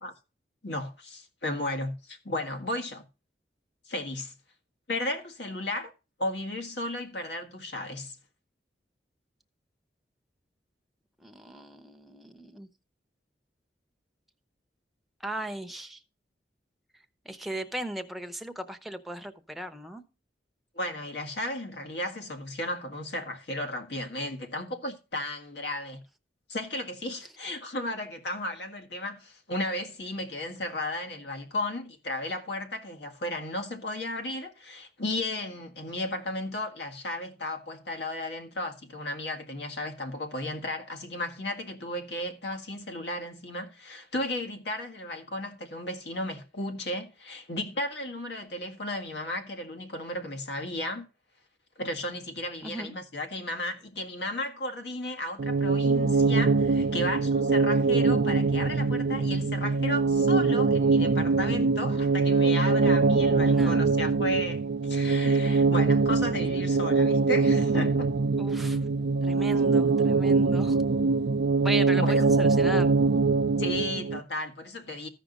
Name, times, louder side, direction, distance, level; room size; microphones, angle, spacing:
voice 1, 0.6-3.0 3.9-4.3 4.9-5.9 6.2-8.2 20.8-26.0 26.5-51.1 51.8-68.1 69.5-69.8 72.0-72.2 73.6-75.1, left 1 dB, 70° left, 1.8 m, -34 dB
voice 2, 11.2-12.7 15.2-16.0 17.2-20.0 52.6-52.9 63.4-63.9 68.4-68.8 69.2-70.8 71.6-72.9, right 1 dB, ahead, 0.8 m, -37 dB
sound 1, 55.4-74.2, right 4 dB, 75° right, 0.4 m, -23 dB
14.5 x 5.0 x 5.2 m
head